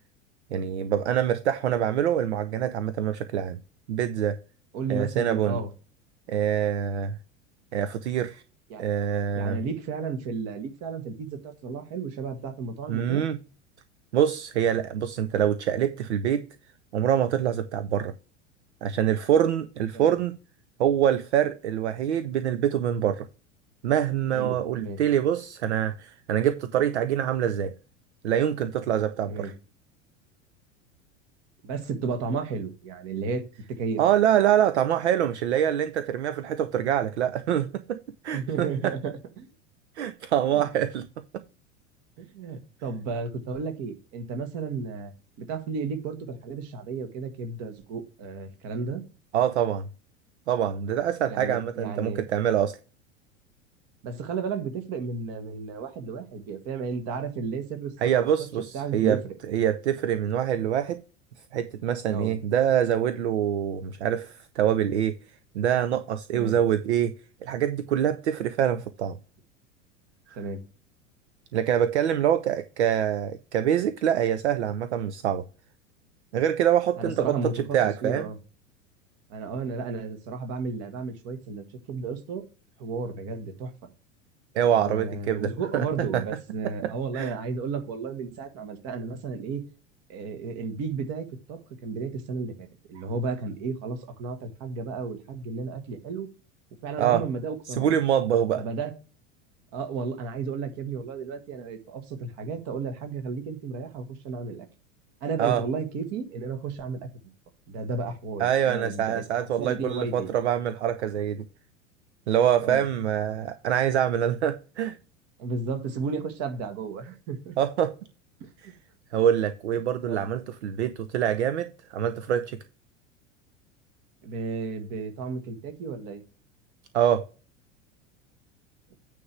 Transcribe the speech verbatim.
يعني ببقى انا مرتاح وانا بعمله. المعجنات عامه بقى بشكل عام، بيتزا، قول لي آه مثلا سينابون، اه. آه آه فطير. يعني يعني آه ليك فعلا في ال... ليك فعلا في البيتزا بتاعت تطلعها حلو شبه بتاعت المطاعم وكده. مم. بص هي لا بص انت لو اتشقلبت في البيت عمرها ما هتطلع زي بتاع بره، عشان الفرن بجد. الفرن هو الفرق الوحيد بين البيت وبين بره. مهما ايوه قلت تمام. لي بص انا انا جبت طريقة عجينة عاملة ازاي، لا يمكن تطلع زي بتاع بره. تمام. بس بتبقى طعمها حلو يعني اللي هي اه تكيفك. لا لا لا طعمها حلو، مش اللي هي اللي انت ترميها في الحيطة وترجع لك، لا. طعمها حلو. طب آه، كنت هقول لك ايه، انت مثلا آه، بتعرف ليه ليك برضه في الحاجات الشعبيه وكده، كبده سجق آه الكلام ده. اه طبعا، طبعا ده, ده اسهل حاجة عامة يعني انت ممكن يعني تعملها اصلا. بس خلي بالك بتفرق من من واحد لواحد يعني، فاهم انت عارف اللي هي سر هي الصراحه بص التاتش بص بتاعك هي بيفرق. بت... هي بتفرق من واحد لواحد. في حتة مثلا اه. ايه ده زود له مش عارف توابل ايه، ده نقص ايه تمام. وزود ايه، الحاجات دي كلها بتفرق فعلا في الطعم. تمام. لكن انا بتكلم اللي هو ك... ك... كبيزك، لا هي سهلة عامة مش صعبة. غير كده بقى حط انا انت بقى الصراحه التاتش بتاعك، متخصص فيها فاهم. اه. انا اه انا لا انا الصراحه بعمل بعمل شويه سندوتشات كبده يا اسطى، حوار بجد تحفه. اوعى عربية و- الكبدة. وسجق برضه، بس اه آه والله انا عايز اقول لك والله من ساعه ما عملتها انا مثلا ايه، آه، البيك بتاعي في الطبخ كان بدايه السنه اللي فاتت، اللي هو بقى كان ايه خلاص اقنعت الحاجه بقى والحاج ان انا اكلي حلو، وفعلا اول ما اه بداوا سيبولي اقتنعوا المطبخ بقى. فبدات. اه والله انا عايز اقول لك يا ابني والله دلوقتي انا بقيت في ابسط الحاجات اقول للحاجه خليك انت مريحه واخش انا اعمل الاكل. انا بقيت اه والله كيفي ان انا اخش اعمل اكل في المطبخ، ده ده بقى حوار ايوه انا انا ساعات, بقيت ساعات والله حاسسها دي كل فترة هوايتي. بعمل حركة زي دي، اللي هو اه فاهم آه، انا عايز اعمل انا. بالظبط، سيبوني اخش ابدع جوه. هقول لك وايه برضو اللي قول. عملته في البيت وطلع جامد، عملت فرايد تشيكن. ب... بطعم كنتاكي ولا ايه؟ اه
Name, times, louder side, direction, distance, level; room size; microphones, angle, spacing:
voice 1, 0.5-3.6 3.9-4.4 4.9-5.6 6.3-7.2 7.7-8.4 8.8-9.6 12.9-13.4 14.1-16.5 16.9-18.1 18.8-20.4 20.8-23.3 23.8-27.7 28.2-29.5 34.0-38.9 40.0-41.1 41.3-41.4 49.3-49.9 50.5-52.8 58.0-59.2 59.5-61.0 61.5-65.2 65.5-67.2 67.4-69.2 71.5-75.5 76.3-78.3 84.5-85.9 86.1-86.2 86.6-87.3 97.0-97.3 97.7-98.6 105.4-105.6 108.4-111.4 112.3-115.0 117.6-118.0 118.6-118.7 119.1-122.6 126.9-127.3, right 10 dB, 60° right, 0.7 m, -25 dB
voice 2, 4.7-5.7 8.7-8.9 9.3-13.2 19.9-20.2 24.3-25.0 29.3-29.5 31.6-33.4 33.8-34.0 38.3-39.5 40.5-40.7 42.2-45.1 45.4-49.0 51.3-52.2 54.0-58.5 58.7-59.2 62.1-62.4 66.3-66.5 70.4-70.6 77.0-78.4 79.3-82.4 82.8-83.7 84.7-89.6 90.1-96.3 96.8-97.9 98.5-98.9 99.7-104.7 105.2-107.1 107.7-109.2 109.6-110.3 112.6-112.9 115.4-117.6 118.4-118.7 120.1-120.3 124.2-126.2, right 4 dB, 40° right, 1.5 m, -33 dB
9.4 x 3.4 x 6.8 m
figure-of-eight pair, 80°, 37 cm